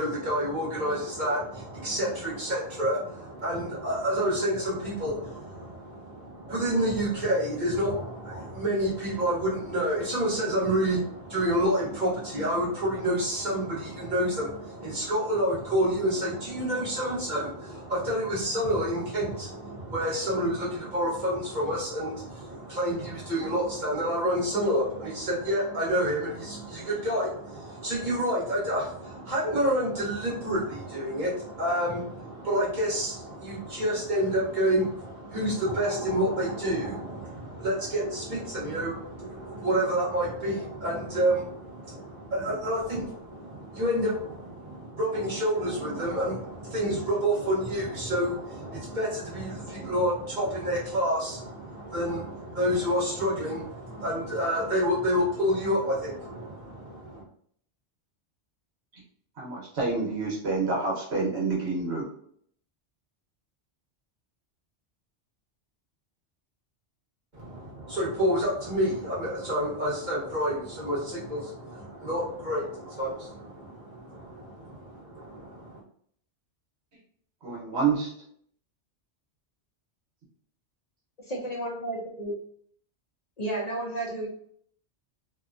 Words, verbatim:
the guy who organises that, et cetera, et cetera. And uh, as I was saying to some people, within the U K, there's not many people I wouldn't know. If someone says I'm really doing a lot in property, I would probably know somebody who knows them. In Scotland, I would call you and say, do you know so-and-so? I've done it with Sunil in Kent, where someone was looking to borrow funds from us and claimed he was doing a lot of stand, and I rang Sunil up and he said, yeah, I know him and he's, he's a good guy. So you're right, I, I haven't gone around deliberately doing it, um, but I guess you just end up going, who's the best in what they do? Let's get to speak to them, you know, whatever that might be. And, um, and, and I think you end up rubbing shoulders with them and things rub off on you. So it's better to be the people who are top in their class than those who are struggling, and uh, they will they will pull you up, I think. How much time do you spend or have spent in the green room? Sorry, Paul, was up to me. I mean, sorry, I said driving, so my signal's not great at times. Going once. I think anyone heard who, yeah, no one heard who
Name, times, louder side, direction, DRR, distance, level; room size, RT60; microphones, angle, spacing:
voice 1, 0.0-57.2 67.3-75.8, equal, 45° right, -7 dB, 1.2 m, -28 dB
voice 2, 59.4-62.1 77.4-78.1, right 4 dB, 75° right, -3 dB, 1.2 m, -28 dB
voice 3, 81.3-82.3 83.4-84.3, right 1 dB, 45° left, -3 dB, 0.6 m, -32 dB
2.8 x 2.2 x 2.5 m, 0.63 s
omnidirectional pair, 1.1 m